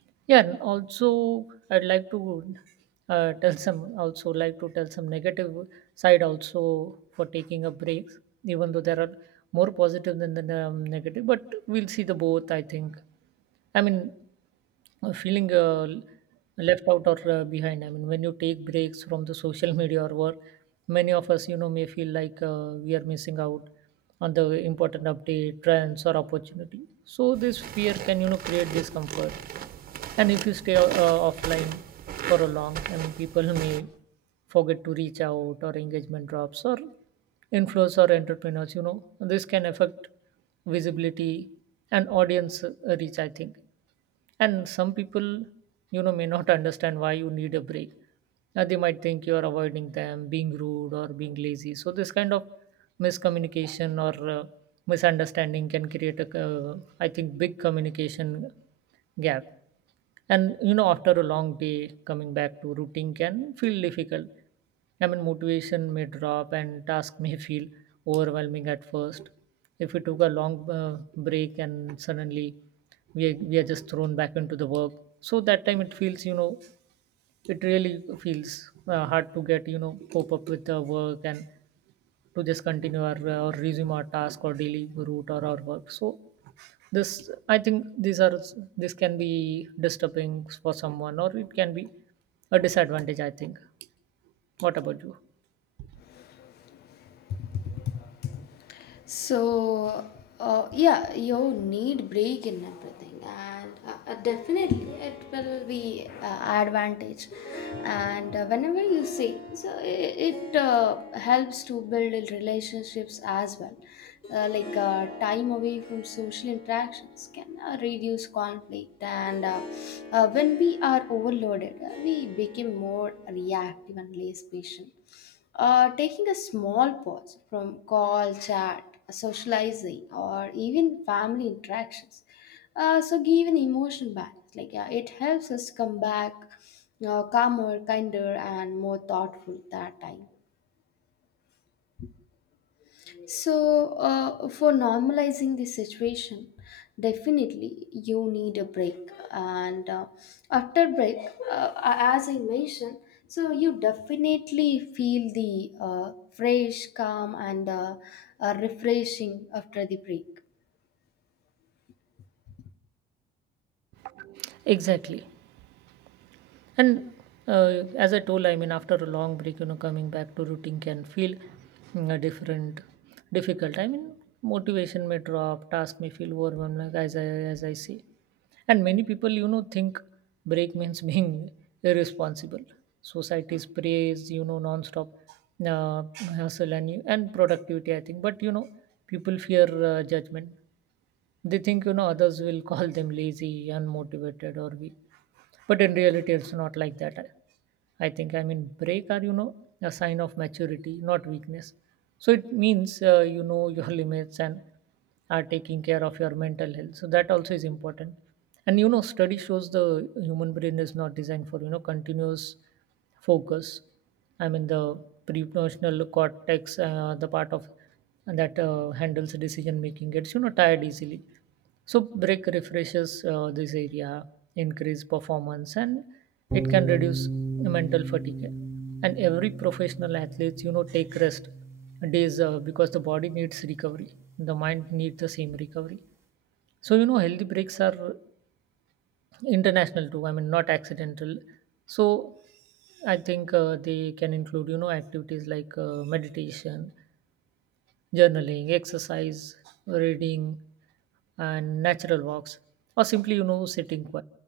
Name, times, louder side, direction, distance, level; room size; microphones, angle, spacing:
voice 1, 0.3-1.4 1.7-2.6 3.1-5.7 6.0-6.9 7.2-8.0 8.4-9.1 9.5-12.9 13.7-14.1 15.0-16.0 16.6-20.3 20.9-23.6 24.2-29.3 30.2-31.8 32.3-33.9 34.5-36.9 37.5-39.9 40.7-41.5 41.9-43.5 44.4-45.5 45.9-47.9 48.5-52.4 53.0-54.5 54.9-58.5 59.2-59.4 60.3-64.3 65.0-67.7 68.1-69.3 69.8-72.5 73.1-74.9 75.2-76.6 77.4-81.4 82.4-86.2 86.6-91.9 92.5-93.5 94.6-95.2 164.2-165.3 166.8-167.1 167.5-172.7 173.3-174.1 174.4-178.0 178.7-179.9 180.5-181.5 181.8-182.6 183.0-185.1 185.6-188.7 189.1-190.5 191.4-194.9 195.7-197.3 198.0-199.5 199.8-201.7 202.2-204.6 205.3-208.1 208.7-212.5 213.2-213.8 214.4-215.0 215.3-217.6 218.3-221.2 221.9-224.2 224.6-226.0 226.5-227.3 227.6-228.5 229.0-231.4 232.0-234.1 234.4-236.0 236.8-238.2 239.4-241.4 241.9-242.3 243.0-246.9 248.1-249.5 249.9-250.6 251.4-252.6 253.0-254.2, right 16 dB, 85° right, 0.8 m, -27 dB
sound 1, 27.3-33.8, right 10 dB, 60° right, 1.3 m, -36 dB
voice 2, 96.1-96.5 97.4-100.1 100.4-124.9 125.1-127.2 127.5-128.8 129.1-132.0 132.4-136.4 137.0-140.3 143.1-153.0 153.3-160.2, left 10 dB, 70° left, 1.1 m, -27 dB
Harp, 104.2-123.9, left 2 dB, 30° left, 6.7 m, -44 dB
sound 2, 226.5-234.2, right 4 dB, 15° right, 2.7 m, -34 dB
29.0 x 11.0 x 9.3 m
cardioid pair, 110°, 17 cm